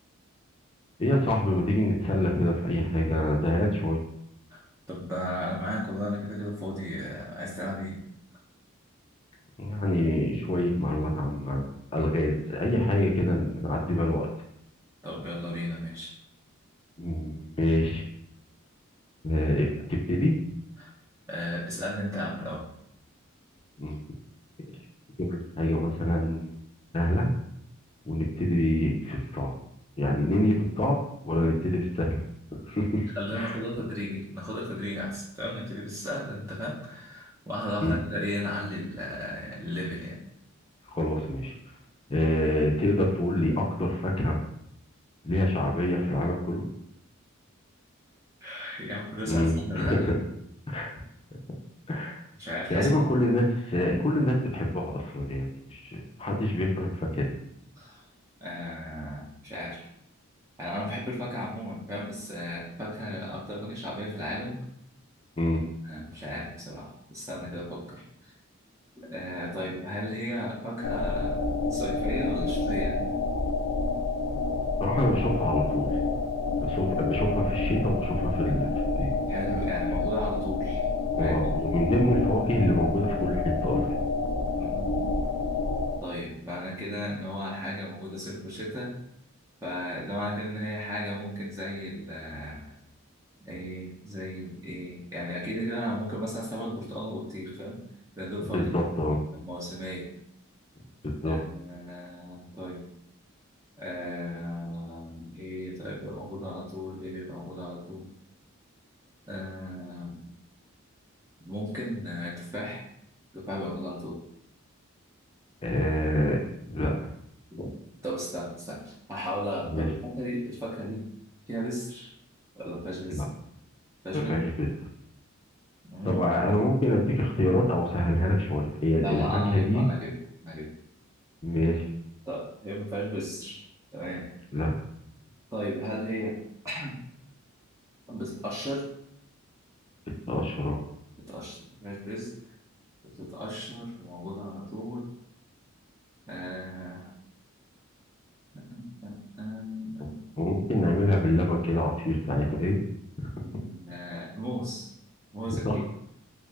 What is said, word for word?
ايه يا صاحبي، ما تيجي نتسلى كده في اي حاجة؟ انا زهقان شوية. طب آه، انا معاك والله، انا كده كده فاضي. آه، عايز تلعب ايه؟ يعني شوية معلومات عامة، الغاز، اي حاجة كده نعدي بيها الوقت. طب يلا بينا، ماشي. مم، ماشي. آه، تبتدي. أه اسألني انت يا عم الاول. مم، ماشي. نجيب لك حاجة مثلا سهلة، ونبتدي في الصعب. يعني ننهي في الصعب ولا نبتدي في السهل؟ خلينا ناخدها تدريجي، ناخدها تدريجي احسن. تمام، نبتدي بالسهل، انت فاهم. واحدة واحدة مم، كده، ايه، نعلي ال- آه، الليفل يعني. خلاص ماشي. آه، تقدر تقول لي أكتر فاكهة ليها شعبية في العالم كله؟ يا عم ده سؤال مم. سهل ده. مش عارف، حاسس. تقريبا كل الناس كل الناس بتحبها اصلا، يعني مش محدش بيكره الفاكهه دي. آه مش عارف. انا انا بحب الفاكهة عموما، فاهم، بس آه فاكهة اكتر فاكهة شعبية في العالم. امم آه مش عارف بصراحة، استنى كده افكر. آه طيب، هل هي فاكهة صيفية ولا شتوية؟ صراحه انا بشوفها على طول. بشوف بشوفها في الشتاء وبشوفها في ال- في الصيف. حلو، يعني موجودة على طول. اه، ماشي. ومن ضمن الفواكه اللي موجوده في كل حته اصلا. مم. طيب معنى كده ان هو حاجة موجودة صيف وشتاء، فده معنى كده ان هي حاجة ممكن زي ال ايه زي ال ايه يعني اكيد كده انا ممكن مثلا استبعد برتقال وبطيخ، فاهم، لان دول فواكه بالظبط اه. موسمية. بالظبط. آه طيب. آه ايه طيب، بيبقى موجود على طول، ايه بيبقى موجود على طول؟ آه ممكن آه تفاح. تفاح بيبقى موجود على طول. آه لا. طب استنى استنى، هحاول. طب ماشي. الفاكهة دي الفاكهة دي فيها بذر ولا مفيهاش لا، بذر؟ مفيهاش ما فيهاش بذر. بذر. طب مم. انا ممكن اديك اختيارات او اسهلها لك شويه، هي لا لا، انا الفاكهه هجيبها دي. انا هجيبها انا هجيبها. ماشي. طيب هي مفيهاش بذر، تمام. لا. طيب هل هي بتتقشر؟ اشهر. بتتقشر، مفيهاش بذر، بتتقشر وموجودة على طول. آه... آه... وممكن نعملها باللبن كده، عصير ساعتها ايه. آه... موز. موز صح. أكيد.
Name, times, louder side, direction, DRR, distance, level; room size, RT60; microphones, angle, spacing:
voice 1, 1.0-4.0 9.6-14.3 17.0-18.0 19.2-20.3 23.8-24.0 25.2-26.6 26.9-27.3 28.0-29.6 30.0-31.0 31.2-32.2 32.7-33.1 33.3-33.6 37.8-38.0 40.9-41.5 42.1-44.4 45.2-46.7 49.2-50.2 50.7-50.9 51.3-51.4 51.9-52.2 52.7-57.4 65.4-65.6 74.8-75.9 76.6-78.7 79.0-79.1 81.2-83.9 98.5-99.2 101.0-101.4 115.6-116.4 116.7-116.9 117.6-117.7 119.6-119.9 123.1-123.2 124.1-124.7 126.0-129.2 129.5-129.8 131.4-131.9 134.5-134.7 140.3-140.8 150.4-152.8 153.2-153.3 155.6-155.7, left 1 dB, 25° left, 0 dB, 0.5 m, -26 dB
voice 2, 4.9-8.0 15.0-16.1 20.8-20.9 21.3-22.6 33.2-40.2 48.4-50.1 52.4-53.1 57.8-58.0 58.4-59.9 60.6-64.6 65.8-68.0 69.0-71.4 71.7-73.0 79.3-80.9 81.2-81.3 84.6-85.1 86.0-88.9 89.6-92.7 93.4-97.8 98.2-98.8 99.0-100.1 101.2-102.9 103.8-108.1 109.3-110.3 111.4-112.8 113.3-114.2 117.5-117.6 118.0-121.1 121.5-122.1 122.6-123.2 124.0-124.4 125.8-126.2 129.0-130.1 130.4-130.7 132.3-133.6 133.9-134.3 135.5-136.4 136.6-137.0 138.1-138.9 141.2-142.3 143.0-145.1 146.3-147.1 148.5-150.5 153.4-154.9 155.3-155.8, equal, 15° right, -5 dB, 0.6 m, -35 dB
sound 1, 70.8-86.0, left 3 dB, 90° left, 0.4 m, -28 dB
3.5 x 2.5 x 3.3 m, 0.72 s
head